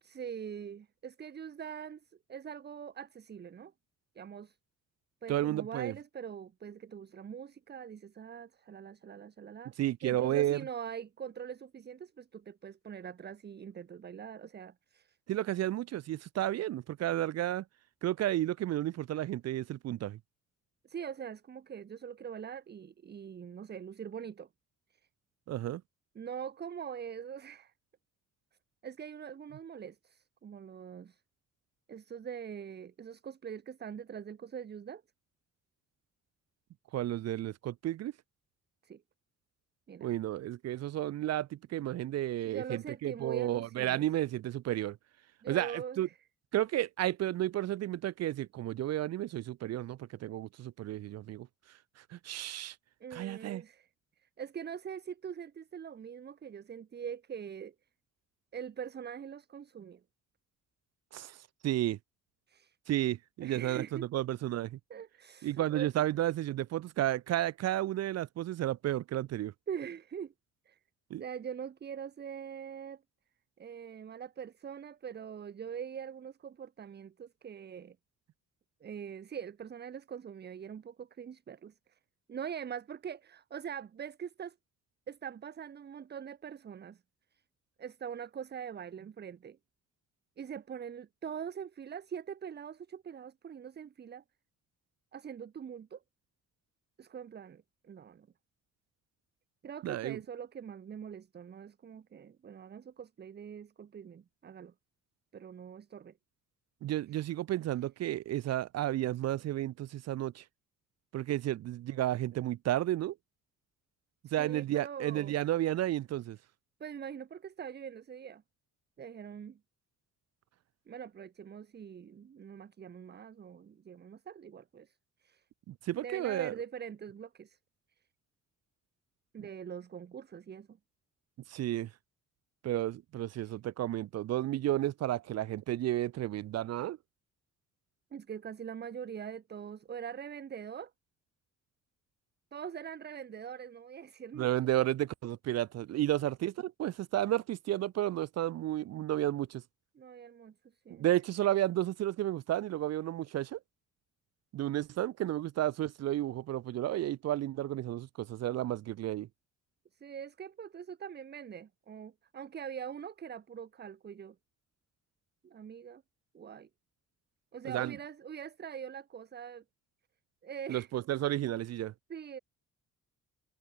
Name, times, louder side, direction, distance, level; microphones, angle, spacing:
voice 1, 0.0-2.0 2.3-3.7 4.2-4.6 5.2-9.7 10.0-15.2 20.8-24.5 26.1-27.7 28.8-31.2 31.9-35.0 38.8-39.0 39.9-40.1 42.4-44.1 45.4-46.2 53.0-53.9 54.2-57.7 58.5-60.0 62.5-62.8 63.4-64.1 64.9-65.9 69.7-70.3 70.7-70.8 71.2-73.0 73.6-78.0 78.8-82.0 82.3-84.6 85.1-87.0 87.8-89.6 90.4-94.2 95.1-96.0 97.0-98.3 99.6-104.7 105.3-106.1 114.4-115.3 116.8-118.4 119.0-119.6 120.9-124.9 125.2-125.4 126.0-127.6 129.3-130.7 133.4-133.5 138.1-140.9 142.5-144.5 149.9-150.5 150.9-151.1 160.0-164.4 165.4-166.0 166.3-166.7 167.5-169.6 170.4-170.9 172.1-172.4, right 8 dB, 35° right, 0.8 m, -43 dB
voice 2, 5.3-5.9 9.8-10.6 15.3-17.6 18.0-20.2 25.5-25.8 36.9-38.1 40.0-45.0 45.5-46.1 46.5-51.5 52.1-52.8 53.1-53.6 61.1-61.4 61.6-62.0 62.9-64.8 65.4-69.5 71.1-71.2 99.8-100.2 106.8-110.4 111.1-113.1 114.3-116.4 125.7-126.5 131.5-131.9 132.6-137.0 144.4-149.6 150.9-153.6 154.5-159.3 167.6-168.0 170.7-171.9, right 13 dB, 55° right, 0.5 m, -32 dB
cardioid pair, 145°, 31 cm